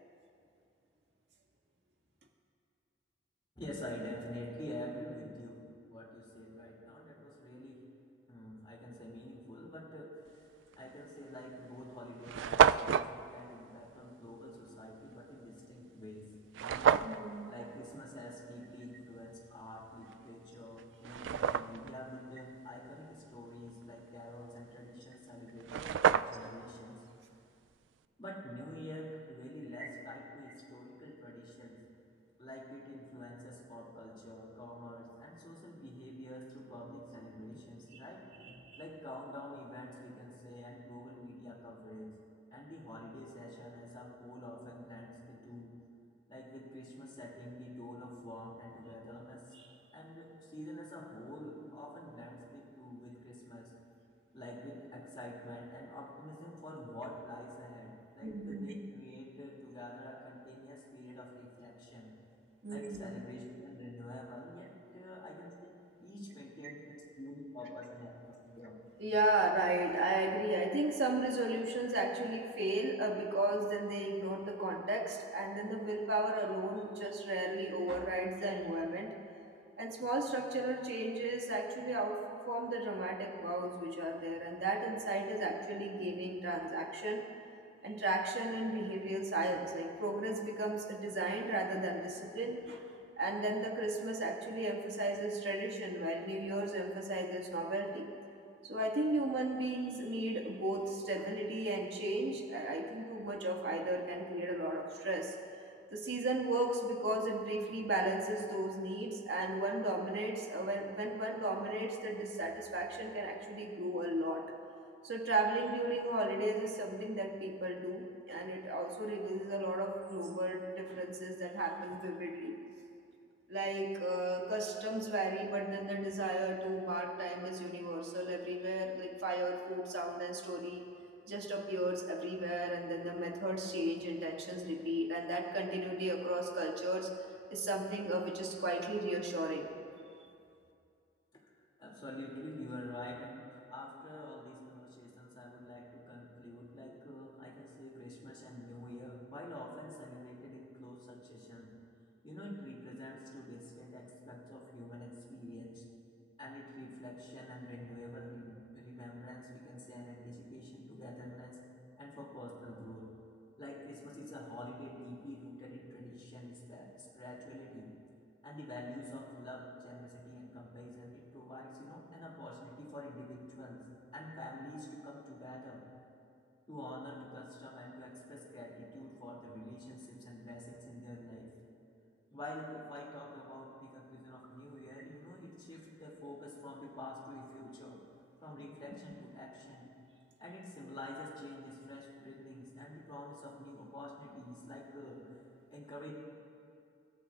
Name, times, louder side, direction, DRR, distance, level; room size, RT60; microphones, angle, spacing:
voice 1, 3.6-7.8 8.3-10.4 10.7-16.3 16.6-17.0 17.5-27.0 28.2-31.8 32.4-38.2 38.8-42.1 42.5-45.7 46.3-49.4 49.9-53.7 54.3-62.1 62.7-65.7 66.0-68.8 141.5-151.7 152.2-155.8 156.4-161.6 162.0-163.1 163.6-167.9 168.4-173.8 174.1-175.8 176.7-181.5 182.3-188.0 188.4-189.9 190.4-195.4 195.7-196.1, left 1 dB, 25° left, -3 dB, 2.6 m, -48 dB
sound 1, 10.7-10.9 11.6-11.7 11.9-12.0 12.2-13.1 16.5-17.2 20.1-20.2 20.8-21.9 25.3-25.4 25.6-26.6, right 7 dB, 90° right, 0.3 m, -28 dB
voice 2, 17.0-17.5 29.8-29.9 38.6-38.8 58.2-58.7 62.6-63.1 69.0-79.1 79.8-87.2 87.8-92.8 93.2-98.1 98.6-105.3 105.9-114.4 115.0-122.5 123.5-130.8 131.3-137.1 137.5-139.7, right 1 dB, 65° right, 0 dB, 1.9 m, -35 dB
29.5 x 13.5 x 2.5 m, 2.5 s
head